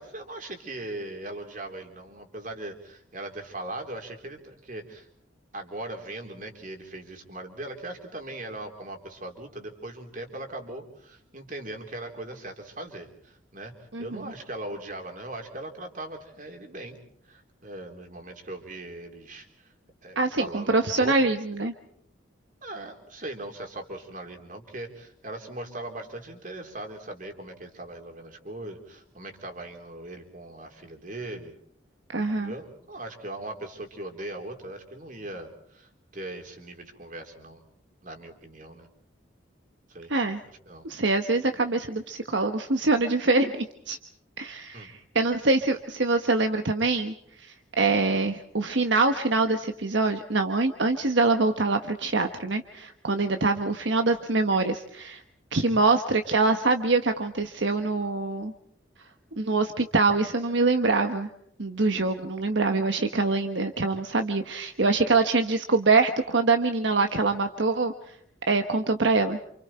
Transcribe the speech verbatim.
Eu não achei que ela odiava ele, não. Apesar de ela ter falado, eu achei que ele. Que agora, vendo, né, que ele fez isso com o marido dela, que acho que também ela, como uma pessoa adulta, depois de um tempo ela acabou entendendo que era a coisa certa a se fazer, né? Eu não Uhum. acho que ela odiava, não. Eu acho que ela tratava até ele bem. É, nos momentos que eu vi eles é, Assim, com falando depois. profissionalismo, né? Ah, não sei não se é só profissionalismo, não, porque ela se mostrava bastante interessada em saber como é que ele estava resolvendo as coisas, como é que estava indo ele com a filha dele. Aham. Eu não acho que uma pessoa que odeia a outra, eu acho que não ia ter esse nível de conversa, não, na minha opinião, né? Não sei, É, acho que não. não sei, às vezes a cabeça do psicólogo funciona diferente. Hum. Eu não sei se, se você lembra também, é, o final, o final desse episódio. Não, an- antes dela voltar lá pro teatro, né? Quando ainda tava o final das memórias, que mostra que ela sabia o que aconteceu no, no hospital. Isso eu não me lembrava do jogo, não lembrava. Eu achei que ela ainda, que ela não sabia. Eu achei que ela tinha descoberto quando a menina lá que ela matou, é, contou pra ela.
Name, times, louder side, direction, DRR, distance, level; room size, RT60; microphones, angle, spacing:
voice 1, 0.0-5.1 5.5-17.0 17.2-19.7 20.0-21.3 22.6-31.5 32.1-37.6 38.0-38.9 39.9-40.1 40.4-40.9 44.7-44.9, right 1 dB, 40° right, 4 dB, 3.9 m, -39 dB
voice 2, 13.9-14.2 20.1-21.7 32.1-32.5 40.1-40.4 40.8-44.0 44.4-55.2 55.5-58.5 59.4-61.3 61.6-67.9 68.5-69.4, right 3 dB, 70° right, 6 dB, 1.3 m, -24 dB
28.5 x 28.5 x 4.5 m, 0.67 s
head